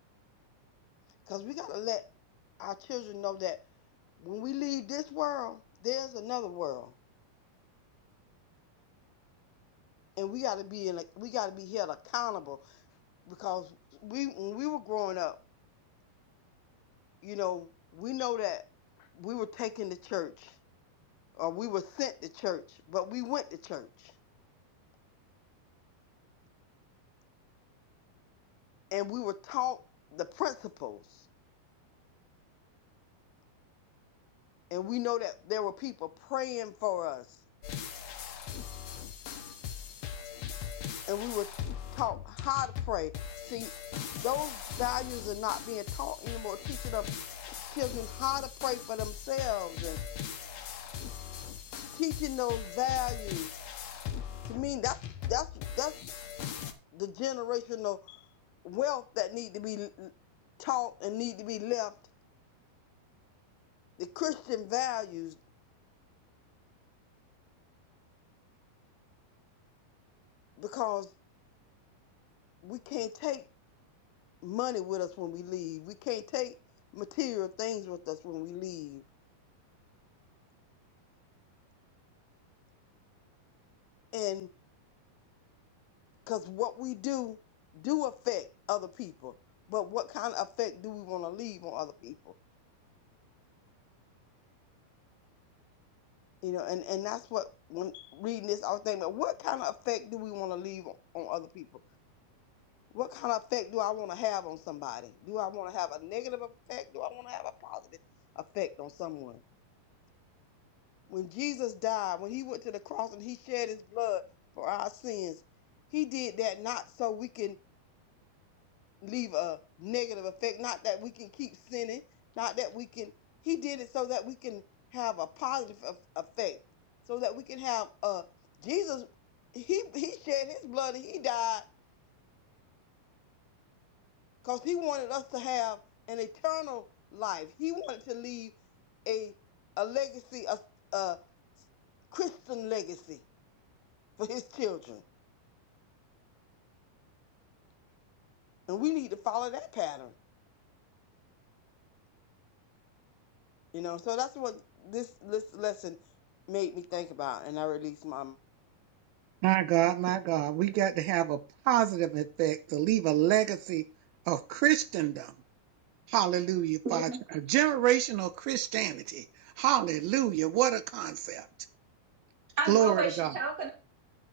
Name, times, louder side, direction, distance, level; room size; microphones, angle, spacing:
voice 1, 1.3-2.0 2.6-3.6 4.2-6.9 10.2-12.8 13.3-13.8 14.0-15.4 17.2-18.7 19.2-20.6 21.4-24.1 28.9-29.8 30.1-31.0 34.7-37.3 41.1-41.5 41.9-43.2 43.4-43.7 44.2-47.1 47.5-50.0 51.9-53.5 54.5-56.0 56.9-58.2 58.7-60.1 60.6-62.0 64.0-65.4 70.6-71.1 72.6-73.4 74.4-76.5 76.9-79.0 84.1-84.5 86.3-87.4 87.7-89.3 89.7-92.2 96.4-101.7 102.9-107.8 108.4-109.4 111.1-114.2 114.6-115.4 115.9-117.6 119.0-122.0 122.4-123.1 123.5-124.6 124.9-126.6 127.1-128.3 128.6-129.1 129.5-131.6 134.4-135.8 136.1-136.8 137.1-138.5 139.1-139.3 139.8-140.6 140.9-141.2 142.1-143.2 144.2-145.0 148.7-150.1 153.7-156.0 156.5-158.4, left 15 dB, 80° left, 2.5 m, -34 dB
sound 1, 37.6-56.7, left 9 dB, 65° left, 1.9 m, -40 dB
voice 2, 159.4-163.8 164.3-165.3 166.1-169.2 169.6-171.5 172.7-173.3, right 13 dB, 80° right, 2.5 m, -27 dB
voice 3, 166.8-167.2 172.6-173.7, right 3 dB, 30° right, 2.1 m, -31 dB
11.0 x 8.5 x 4.4 m
omnidirectional pair, 4.4 m